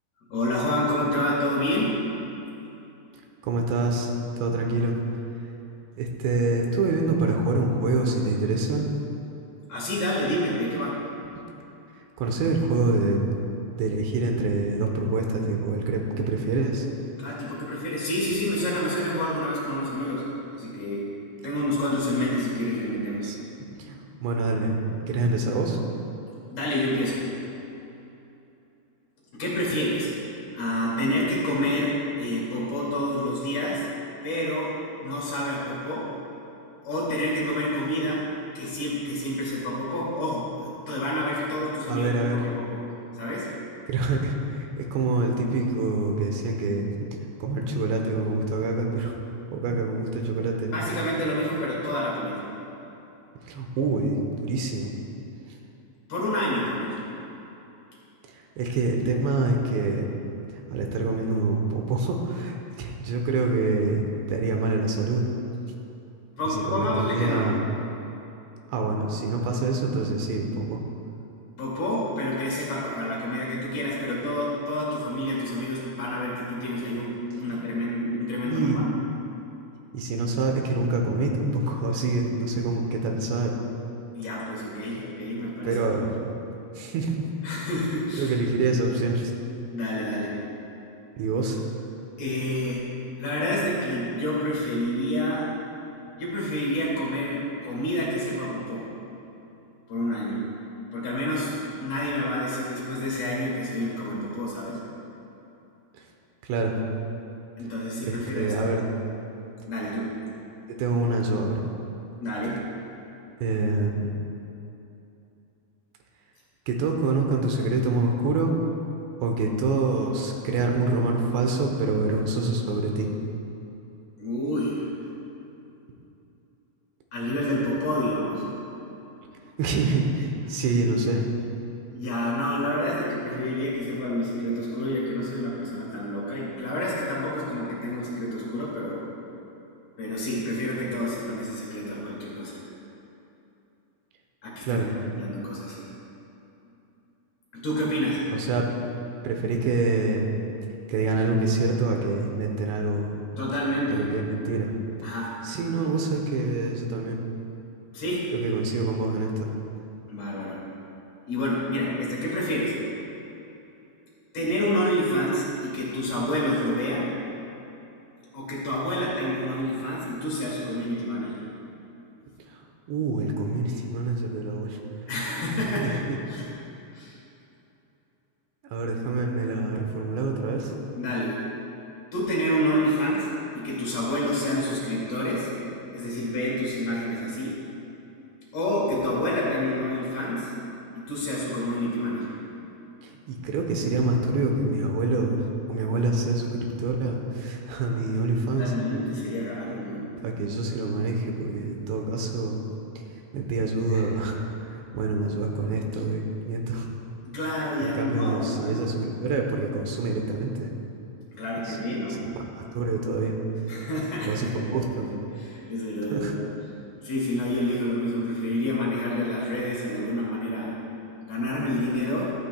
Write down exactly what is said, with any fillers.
Hola Juan, ¿cómo te va? ¿Todo bien? ¿Cómo estás? ¿Todo tranquilo? Este, estuve viendo para jugar un juego si te interesa. Así, dale, dime, ¿de qué va? ¿Conocer el juego de, de elegir entre dos propuestas, tipo el que, que prefieres? Ah, tipo, ¿qué prefieres? Sí, sí, sí, me suena, me suena, he jugado alguna vez con unos amigos, así que tengo unos cuantos en mente si quieres le metemos. Bueno, dale. ¿Querés empezar vos? Dale, yo empiezo. ¿Qué prefieres? Ah, ¿tener que comer eh, popó todos los días, pero no sabe a popó? ¿O tener que comer comida que siempre, que siempre sepa a popó? Ojo, te van a ver todos tus A amigos ver, a ver. comiendo popó, ¿sabes? Creo que es como el típico que decían que comer chocolate con gusto a caca, pero, o caca con gusto a chocolate, no sé. Básicamente lo mismo, pero toda la comida. Uy, durísimo. Por un año, por último. Es que el tema es que al estar comiendo popó, yo creo que te haría mal a la salud. Y si comes Pongámosle que no. comida. Ah, bueno, si no pasa eso, entonces sí, popó. Popó, pero que sepa para la comida que tú quieras, pero todo, toda tu familia, tus amigos van a ver que tú tienes ahí un, una tremen- un tremendo Y, popó. y si no sabes, es que nunca comí tampoco, así que no sé cómo, qué tal sabe. Ya, pues ok, ok, me parece Pero correcto. creo que elegiría esa opción. Dale, dale. ¿Y vos? Eh, la verdad es de que yo preferiría, yo preferiría comer comida que sepa popó por un año. Porque al menos nadie me va a decir después de ese año que soy como el popó, ¿sabes? Claro. Entonces sí prefiero Este, a eso. ver, Dale tú. te tengo una yo, a ver. Dale. Eh, que todos conozcan tu secreto más oscuro o que todos crean un romance falso pero vergonzoso sobre ti. Uy, al nivel del popó, digamos. Sí, no sé. Ya, no, la verdad es que preferiría que sepa mi secreto oscuro, ya que no soy una persona tan loca. Y la verdad es que tampoco es como que tenga un secreto oscuro, pero, pero sí, prefiero que todos sepan ese secreto a cualquier cosa. A que estén Claro. hablando cosas así. ¿Tú qué opinas? O sea, preferís que, que digan algo que es cierto a que inventen algo, Totalmente. algo que es mentira. Ajá. Sí, no, vos sabés que yo también. Creo que ¿Sí? coincido con vos en esto. Bárbaro. Y bueno, mira, este, ¿qué prefieres? ¿Tener un OnlyFans y que tus abuelos lo vean? ¿O que tu abuela tenga un OnlyFans y tú seas su community manager? Uh, el community manager de la web. A ver, déjame, me la reformular otra vez. Dale. Tú tener un OnlyFans y que tus abuelos sean suscriptores, es decir, ven tus imágenes así. O que tu abuela tenga un OnlyFans y tú seas su community manager. Y creo que sería más turbio que mi abuelo o mi abuela sea suscriptora a mi OnlyFans Totalmente, sería raro, ¿no? para que yo se lo maneje, porque en todo caso me pide ayuda. Bueno, me ayudas con esto y esto. Claro, En ya, cambio, si ella es no. suscriptora es porque consume directamente. Claro que sí, Es ¿no? más, más turbio todavía. Lo hace por gusto. Es verdad, es verdad. Sí, sí, no, yo digo lo mismo. Preferiría manejarle las redes y de alguna manera ganar mi dinero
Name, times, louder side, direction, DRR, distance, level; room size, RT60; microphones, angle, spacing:
voice 1, 0.3-1.9 9.7-11.0 17.2-20.3 20.5-21.1 21.4-23.3 26.5-27.2 29.3-30.1 30.5-33.9 34.2-34.7 35.0-36.1 36.8-38.2 38.6-42.8 43.2-43.5 50.7-52.4 56.1-57.0 66.4-67.5 71.6-78.9 84.2-85.8 87.4-88.3 89.7-90.3 92.2-92.9 93.2-95.5 96.2-98.9 99.9-100.4 100.9-104.8 107.6-108.6 109.7-110.1 112.2-112.6 124.2-124.9 127.1-128.5 131.9-139.0 140.0-142.6 144.4-144.9 145.2-145.8 147.5-148.2 153.4-154.0 155.0-155.9 157.9-158.3 160.1-160.6 161.3-162.7 164.3-167.1 168.3-171.4 175.1-176.5 176.9-177.2 181.0-181.4 182.1-183.3 183.5-185.5 185.9-187.6 188.5-190.5 190.9-192.4 198.6-200.1 203.9-204.0 207.2-208.9 211.3-212.2 213.7-216.3 217.0-220.7 221.3-222.3, left 1 dB, 60° left, -6 dB, 4.0 m, -28 dB
voice 2, 3.4-4.1 4.4-5.0 6.0-8.9 12.2-13.3 13.8-16.9 23.2-23.4 23.8-24.8 25.1-25.8 41.9-42.5 43.9-46.8 47.4-49.1 49.5-50.7 53.5-54.9 58.3-60.1 60.7-64.0 64.3-65.3 66.5-67.6 68.7-70.8 77.5-77.6 78.4-78.9 79.9-83.5 85.6-86.4 86.8-87.2 88.2-89.3 91.2-91.6 106.0-106.1 106.5-106.8 108.1-108.9 110.8-111.6 113.4-114.1 116.7-118.5 119.2-123.1 129.6-131.3 144.6-144.9 148.3-148.7 149.2-150.3 150.9-153.2 153.9-154.7 155.4-157.2 158.3-159.5 172.5-172.6 172.9-174.8 175.8-176.2 178.7-180.7 193.0-195.4 195.7-198.7 200.2-202.6 203.3-204.4 204.7-206.9 207.8-210.7 211.6-211.8 212.5-213.3 214.2-215.1 216.1-216.3, right 3 dB, 80° right, 2 dB, 3.1 m, -26 dB
23.5 x 8.6 x 2.3 m, 2.9 s
omnidirectional pair, 5.1 m